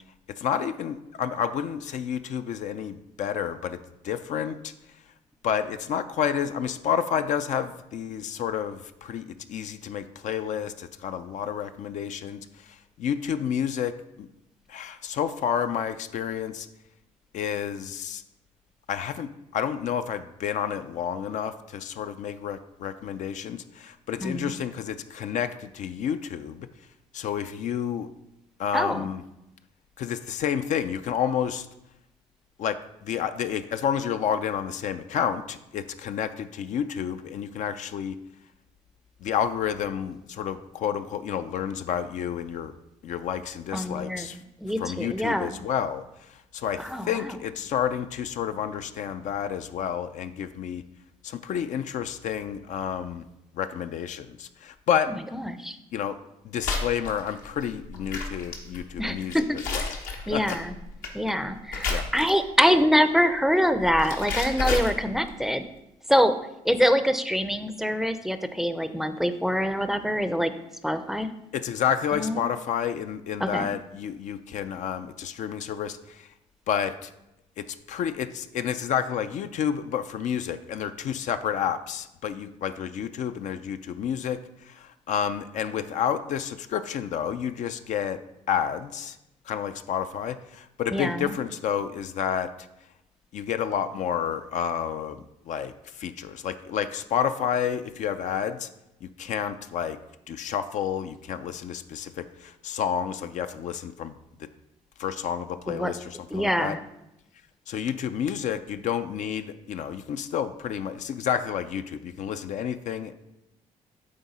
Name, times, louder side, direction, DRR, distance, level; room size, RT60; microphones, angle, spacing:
voice 1, 0.3-4.7 5.4-13.9 14.2-14.3 14.7-16.7 17.3-18.2 18.9-26.7 27.1-28.1 28.6-29.2 30.0-31.7 32.6-38.2 39.2-42.7 43.0-44.4 44.8-50.8 51.2-53.2 53.5-55.1 55.9-56.2 56.4-60.0 60.3-60.6 61.9-62.1 71.5-76.3 76.7-77.1 77.6-88.2 88.5-89.2 89.5-92.5 93.3-98.7 99.0-100.0 100.3-104.1 104.4-104.5 105.0-106.8 107.7-113.1, left 8 dB, 65° left, 10 dB, 0.4 m, -30 dB
voice 2, 24.2-24.5 28.7-29.1 43.7-44.3 44.6-45.6 46.8-47.3 55.3-55.8 59.0-59.6 60.3-60.7 61.1-65.7 66.1-66.3 66.6-70.5 70.8-71.3 72.1-72.4 73.4-73.7 90.9-91.3 105.7-105.9 106.3-106.8, equal, ahead, 10 dB, 0.5 m, -25 dB
sound 1, 56.6-62.6 63.6-65.4, left 4 dB, 80° left, 1.1 m, -32 dB
8.7 x 3.7 x 4.1 m, 0.89 s
cardioid pair, 85°, 14 cm